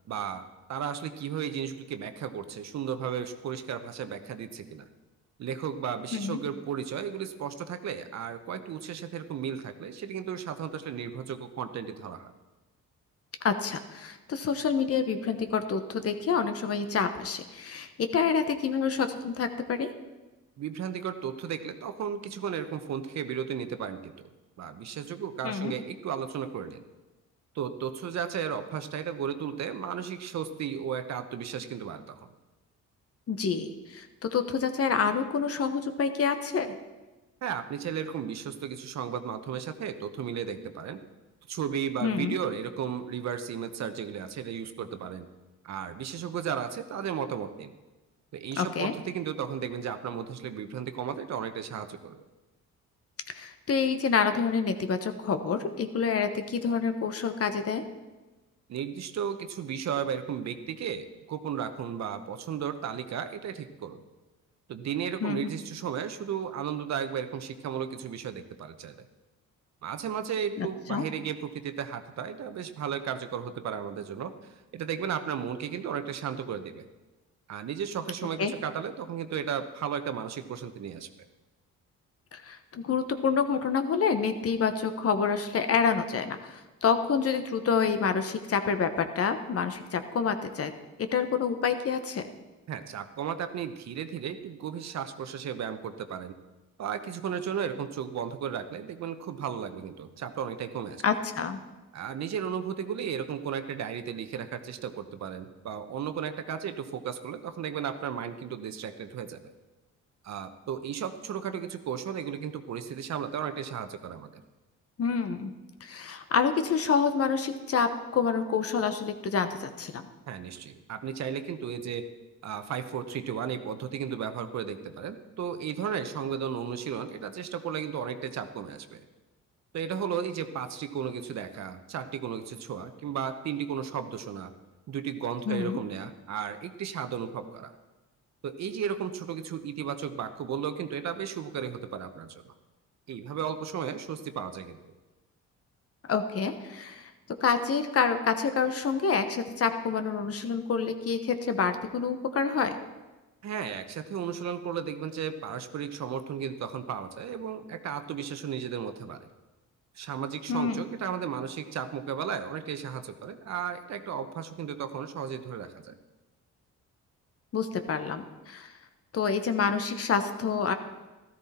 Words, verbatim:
বা তারা আসলে কিভাবে এই জিনিসগুলোকে ব্যাখ্যা করছে, সুন্দরভাবে পরিষ্কার ভাষায় ব্যাখ্যা দিচ্ছে কিনা। লেখক বা হুম, হুম। বিশেষজ্ঞের পরিচয় এগুলি স্পষ্ট থাকলে আর কয়েকটি উৎসের সাথে এরকম মিল থাকলে সেটা কিন্তু সাধারণত আসলে নির্ভরযোগ্য কন্টেন্টই ধরা হয়। আচ্ছা। তো সোশ্যাল মিডিয়ায় বিভ্রান্তিকর তথ্য দেখে অনেক সময় চাপ আসে। এটা এড়াতে কিভাবে সচেতন থাকতে পারি? বিভ্রান্তিকর তথ্য দেখলে তখন কিছুক্ষণ এরকম ফোন থেকে বিরতি নিতে পারেন কিন্তু, বা বিশ্বাসযোগ্য কারোর হুম। সঙ্গে একটু আলোচনা করে নিন। তো তথ্য যাচাইয়ের অভ্যাসটা এটা গড়ে তুলতে মানসিক স্বস্তি ও একটা আত্মবিশ্বাস কিন্তু বাড়ে তখন। জি। তো তথ্য যাচাইয়ের আরো কোনো সহজ উপায় কি আছে? হ্যাঁ, আপনি চাইলে এরকম বিশ্বস্ত কিছু সংবাদ মাধ্যমের সাথে তথ্য মিলিয়ে দেখতে পারেন। ছবি বা হুম। ভিডিওর এরকম রিভার্স ইমেজ সার্চ যেগুলি আছে এটা ইউজ করতে পারেন। আর বিশেষজ্ঞ যারা আছে তাদের মতামত নিন। তো এইসব ওকে। পদ্ধতি কিন্তু তখন দেখবেন যে আপনার মধ্যে আসলে বিভ্রান্তি কমাতে এটা অনেকটা সাহায্য করবে। তো এই যে নানা ধরনের নেতিবাচক খবর, এগুলো এড়াতে কি ধরনের কৌশল কাজে দেয়? নির্দিষ্ট কিছু বিষয় বা এরকম ব্যক্তিকে গোপন রাখুন, বা পছন্দর তালিকা এটা ঠিক করুন। তো দিনে এরকম হুম। নির্দিষ্ট সময়ে শুধু আনন্দদায়ক বা এরকম শিক্ষামূলক কিছু বিষয় দেখতে পারেন চাইলে। মাঝে, মাঝে একটু আচ্ছা। বাহিরে গিয়ে প্রকৃতিতে হাঁটাটা এটা বেশ ভালোই কার্যকর হতে পারে আমাদের জন্য। এটা দেখবেন আপনার মনকে কিন্তু অনেকটা শান্ত করে দিবে। আর নিজের শখের সময় ওকে। কিছু কাটালে তখন কিন্তু এটা ভালো একটা মানসিক প্রশান্তি নিয়ে আসবে। তো গুরুত্বপূর্ণ ঘটনা হলে নেতিবাচক খবর আসলে এড়ানো যায় না। তখন যদি দ্রুত এই মানসিক চাপের ব্যাপারটা, মানসিক চাপ কমাতে চায়, এটার কোনো উপায় কি আছে? হ্যাঁ, চাপ কমাতে আপনি ধীরে, ধীরে একটু গভীর শ্বাস-প্রশ্বাসের ব্যায়াম করতে পারেন। বা কিছুক্ষণের জন্য এরকম চোখ বন্ধ করে রাখলে দেখবেন খুব ভালো লাগবে কিন্তু। চাপটা অনেকটাই কমে আসবে। আচ্ছা। আর নিজের অনুভূতিগুলি এরকম কোনো একটা ডায়েরিতে লিখে রাখার চেষ্টা করতে পারেন, বা অন্য কোনো একটা কাজে একটু ফোকাস করলে তখন দেখবেন আপনার মাইন্ড কিন্তু ডিস্ট্রাক্টেড হয়ে যাবে। আ তো এইসব ছোটখাটো কিছু কৌশল এগুলো কিন্তু পরিস্থিতি সামলাতে অনেকটাই সাহায্য করে আমাদের। হুম। আরো কিছু সহজ মানসিক চাপ কমানোর কৌশল আসলে একটু জানতে চাচ্ছিলাম। হ্যাঁ, নিশ্চয়ই। আপনি চাইলে কিন্তু এই যে আ পাঁচ, চার, তিন, দুই, এক এই পদ্ধতি কিন্তু ব্যবহার করে দেখতে পারেন। তো এই ধরনের সংবেদন অনুশীলন এটা চেষ্টা করলে কিন্তু অনেকটাই চাপ কমে আসবে। তো এটা হলো এই যে পাঁচ টি কোনো কিছু দেখা, চার টি কোনো কিছু ছোঁয়া, কিংবা তিন টি কোনো শব্দ শোনা, দুই টি গন্ধ হুম। এরকম নেয়া, আর একটি স্বাদ অনুভব করা। তো এই যে এরকম ছোট কিছু ইতিবাচক বাক্য বললেও কিন্তু এটা বেশ উপকারী হতে পারে আপনার জন্য। এইভাবে অল্প সময়ে স্বস্তি পাওয়া যায় কিন্তু। ওকে। তো কাজের কারো কাছের কারোর সঙ্গে একসাথে চাপ কমানোর অনুশীলন করলে কি এক্ষেত্রে বাড়তি কোনো উপকার হয়? হ্যাঁ, একসাথে অনুশীলন করলে দেখবেন যে পারস্পরিক সমর্থন কিন্তু তখন পাওয়া যায় এবং একটা আত্মবিশ্বাসও নিজেদের মধ্যে বাড়ে। সামাজিক হুম। সংযোগ এটা আমাদের মানসিক চাপ মোকাবেলায় অনেকটাই সাহায্য করে। আর এটা একটা অভ্যাসও কিন্তু তখন সহজেই ধরে রাখা যায়। বুঝতে পারলাম। তো এই যে মানসিক স্বাস্থ্য আর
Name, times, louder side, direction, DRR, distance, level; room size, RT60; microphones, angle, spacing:
voice 1, 0.1-4.9 5.4-12.3 20.6-24.3 24.6-26.8 27.5-32.3 37.4-41.0 41.5-45.3 45.6-47.7 48.3-52.2 58.7-64.0 64.7-69.1 69.8-76.9 77.5-81.1 92.7-96.3 96.8-101.0 101.9-109.4 110.2-114.4 120.3-122.1 122.4-129.0 129.7-134.5 134.9-137.7 138.4-142.5 143.1-144.9 153.4-159.3 159.9-166.0, right 8 dB, 60° right, 10 dB, 1.0 m, -34 dB
voice 2, 13.4-19.9 25.4-25.7 33.3-36.8 42.0-42.3 48.6-48.9 53.3-57.8 65.2-65.5 70.6-71.1 78.4-78.5 82.3-90.7 91.0-92.2 101.0-101.6 115.0-115.5 115.8-120.1 135.5-135.8 146.1-147.1 147.4-152.8 160.5-160.8 167.5-168.7 169.1-170.7, left 6 dB, 50° left, 9 dB, 1.1 m, -28 dB
13.5 x 13.5 x 4.3 m, 1.1 s
cardioid pair, 90°, 30 cm